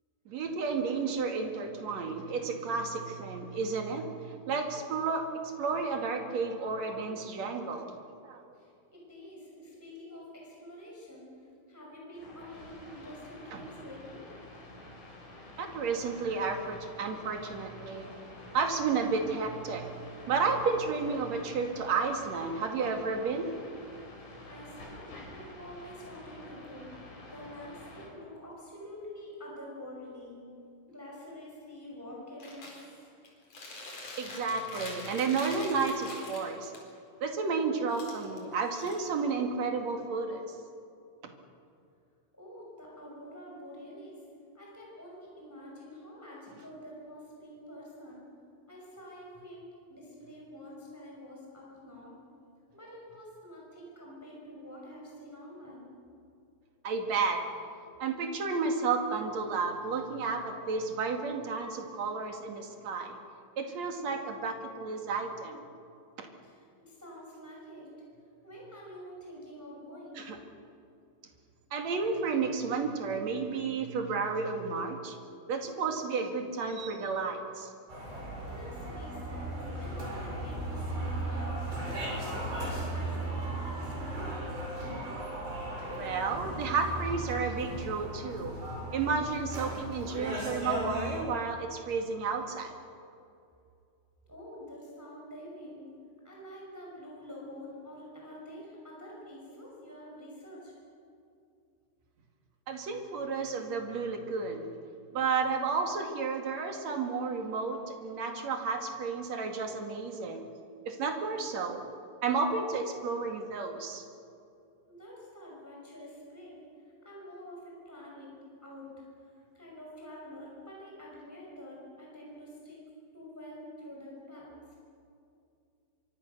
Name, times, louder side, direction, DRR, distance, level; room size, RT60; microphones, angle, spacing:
voice 1, 0.3-5.3 5.6-7.9 8.2-8.4 13.5-13.6 15.6-18.1 18.5-19.9 20.3-23.6 34.2-36.7 37.2-40.6 56.8-57.4 58.0-63.2 63.6-65.7 66.2-66.3 70.2-70.4 71.7-75.2 75.5-77.7 85.9-88.6 88.9-92.7 102.7-104.7 105.1-110.4 110.9-111.8 112.2-114.0, right 4 dB, 50° right, 4 dB, 3.2 m, -32 dB
voice 2, 8.5-14.3 24.2-27.0 27.3-30.4 30.9-33.1 42.3-44.2 44.5-48.2 48.7-52.1 52.7-55.9 66.4-67.9 68.4-70.3 78.4-81.7 82.0-84.4 94.3-95.8 96.2-100.7 114.9-116.6 117.0-118.3 118.6-118.9 119.2-122.8 123.1-124.7, equal, 5° right, -3 dB, 5.3 m, -47 dB
sound 1, 12.1-28.1, left 2 dB, 65° left, 6.5 m, -49 dB
Chewing mastication, 32.4-32.8 33.2-36.8 37.9-39.4, left 2 dB, 45° left, 5.3 m, -44 dB
sound 2, 77.9-91.2, right 1 dB, 85° right, 8.6 m, -36 dB
26.0 x 24.0 x 6.7 m, 2.5 s
omnidirectional pair, 4.1 m